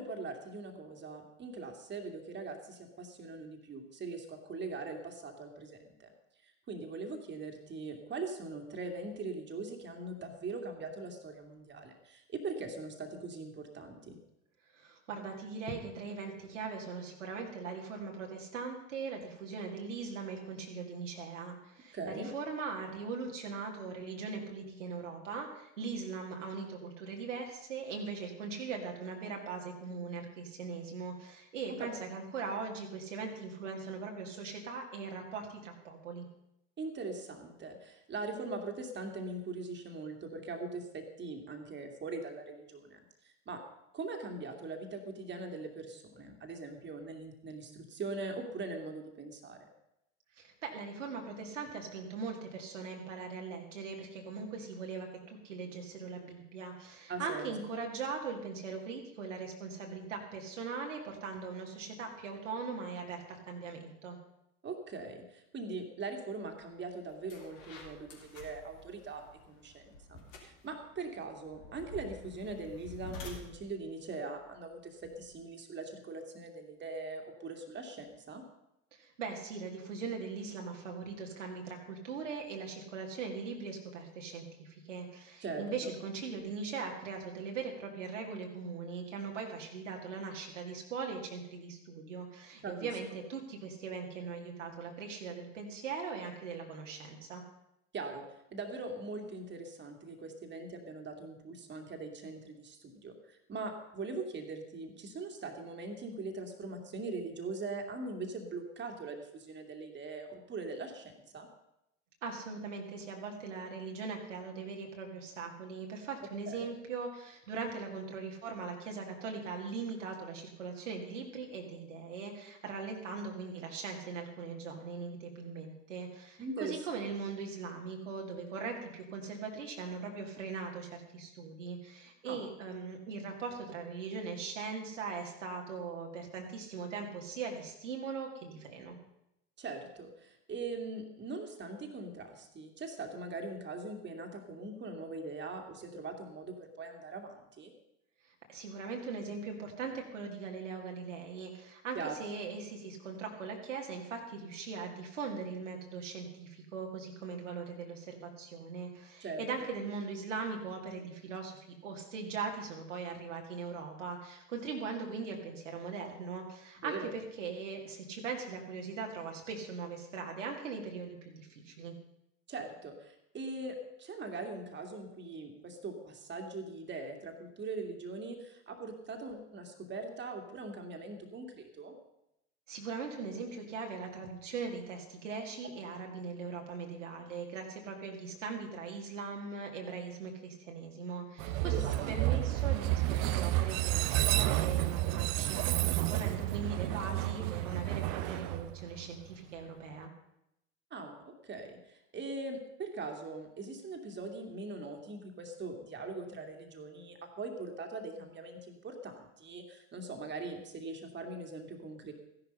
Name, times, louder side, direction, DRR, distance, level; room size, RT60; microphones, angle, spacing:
voice 1, 0.0-6.1 6.4-14.2 21.9-22.3 36.8-43.6 43.9-49.7 57.1-57.5 64.6-78.4 85.4-85.9 92.6-92.9 97.9-98.2 98.5-111.5 116.5-116.7 126.4-126.8 132.2-132.4 139.6-147.7 151.9-152.1 159.2-159.7 166.8-167.1 172.5-182.0 191.6-192.1 200.9-212.1, right 3 dB, 30° right, 4 dB, 2.5 m, -41 dB
voice 2, 14.7-36.3 50.4-64.2 78.9-97.4 112.2-139.0 148.5-171.9 182.7-200.1, right 5 dB, 80° right, 1 dB, 2.2 m, -40 dB
sound 1, 66.6-66.7 67.1-75.4, left 2 dB, 55° left, 3.6 m, -50 dB
Train, 191.4-199.4, right 17 dB, 55° right, 0.7 m, -31 dB
15.0 x 11.0 x 5.5 m, 0.83 s
figure-of-eight pair, 75°, 37 cm